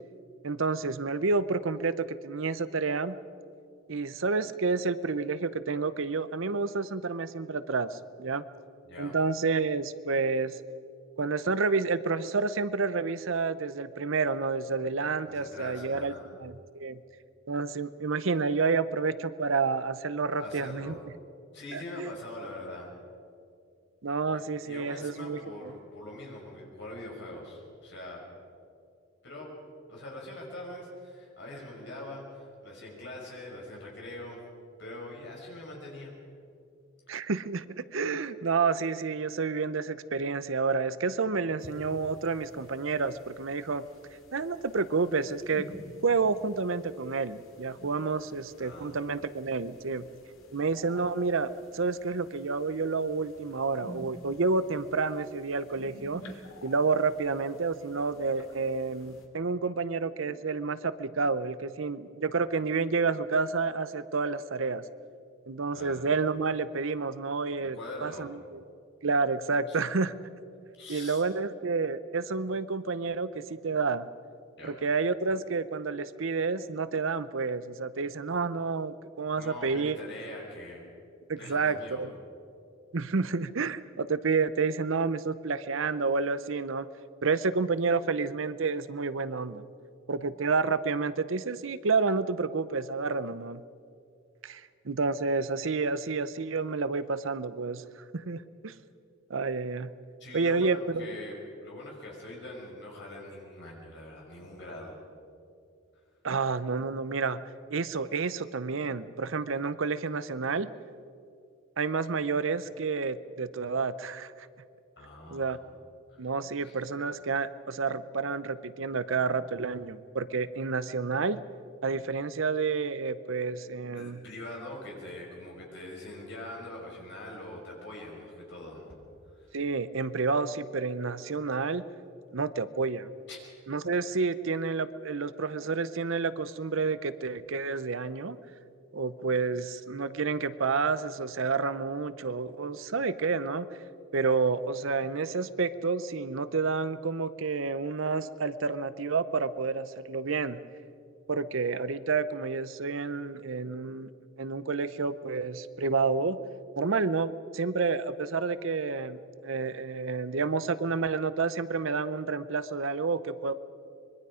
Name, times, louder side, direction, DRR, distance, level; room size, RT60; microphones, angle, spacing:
voice 1, 0.4-3.2 3.9-8.4 9.0-10.6 11.2-16.1 16.4-17.0 17.5-20.9 21.7-22.1 24.0-25.7 37.1-43.8 44.3-45.7 46.0-50.1 50.5-56.2 56.6-64.8 65.5-68.6 69.0-70.1 70.9-74.1 74.6-80.0 81.3-82.1 82.9-86.9 87.2-89.6 90.1-93.6 94.4-97.8 98.1-98.7 99.3-99.9 100.3-101.0 106.2-107.4 107.7-110.7 111.8-114.5 115.3-115.6 116.2-121.4 121.8-124.2 129.5-131.8 132.3-133.1 133.7-138.4 138.9-143.7 144.1-150.6 151.3-154.1 154.4-156.4 156.8-163.5, right 4 dB, 70° right, 15 dB, 0.7 m, -29 dB
voice 2, 8.8-9.2 15.3-16.3 20.4-21.0 21.5-22.9 24.3-28.2 29.2-29.5 29.9-34.4 34.8-36.2 48.6-48.9 65.7-66.1 67.6-68.3 69.7-69.8 70.8-71.2 74.6-74.7 79.4-80.8 81.3-82.0 100.2-101.3 101.6-105.0 115.0-115.6 116.1-116.3 116.6-116.7 123.9-128.9 129.3-129.6 133.3-133.4, left 1 dB, 55° left, -1 dB, 5.8 m, -43 dB
sound 1, 41.6-59.2, left 1 dB, 85° left, 2.7 m, -52 dB
25.0 x 22.0 x 5.0 m, 2.4 s
head